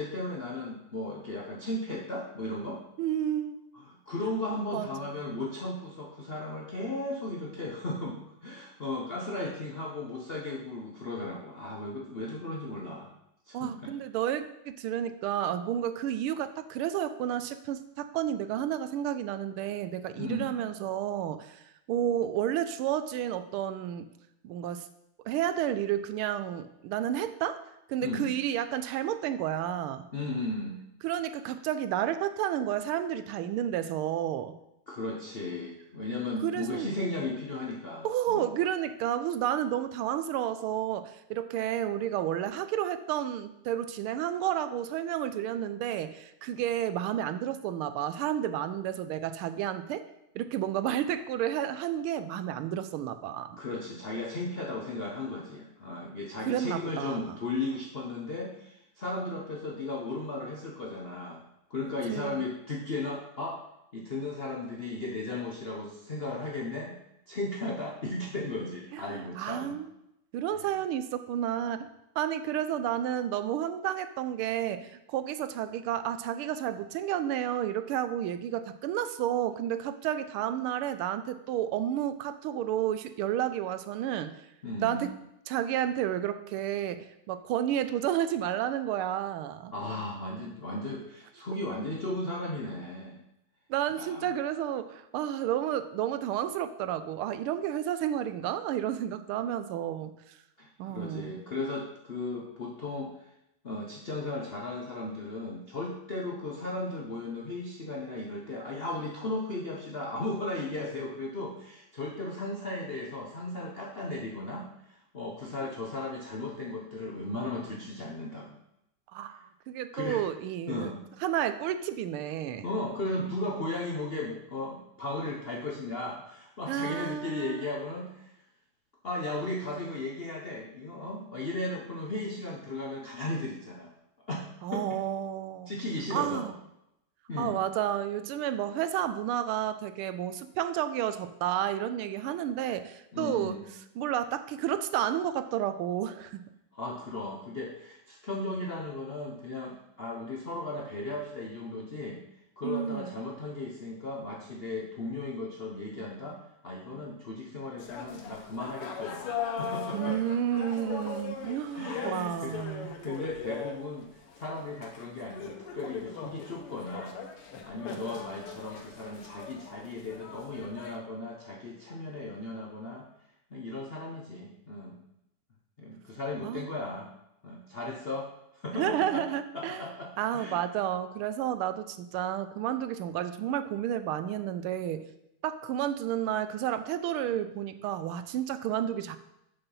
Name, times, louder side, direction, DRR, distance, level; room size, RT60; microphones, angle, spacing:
voice 1, 0.0-2.8 3.7-13.1 13.5-13.9 20.2-20.5 28.0-28.3 30.1-30.8 34.9-38.5 53.6-61.4 61.7-63.6 63.9-66.9 67.3-69.8 84.6-85.0 89.7-93.2 94.0-94.3 100.6-103.3 103.6-118.5 119.9-120.2 120.7-121.0 122.6-128.4 129.0-133.9 134.3-135.0 135.7-136.5 137.3-137.6 143.1-143.6 146.7-152.2 152.6-160.1 161.8-164.1 164.4-167.2 167.6-173.0 173.5-175.0 175.8-177.1 177.4-179.2 179.5-180.6, left 2 dB, 60° left, -2 dB, 0.6 m, -36 dB
voice 2, 3.0-3.6 4.7-4.9 13.5-21.6 21.9-24.1 24.4-24.9 25.2-27.6 27.9-30.1 31.0-34.5 36.4-36.9 38.0-50.0 50.3-53.6 56.5-57.4 62.1-62.4 68.9-69.9 70.3-71.9 72.2-84.4 84.8-85.1 85.5-89.7 93.7-100.1 100.8-101.4 119.1-120.9 121.2-122.7 123.0-123.1 126.7-127.6 134.6-135.7 136.1-136.5 137.4-143.6 144.0-146.4 152.6-153.2 159.9-162.9 176.4-176.7 178.7-179.9 180.2-185.1 185.4-189.2, right 11 dB, 80° right, 11 dB, 1.4 m, -31 dB
sound 1, 157.8-170.9, left 6 dB, 90° left, 1.9 m, -40 dB
6.9 x 5.7 x 5.4 m, 0.83 s
omnidirectional pair, 2.4 m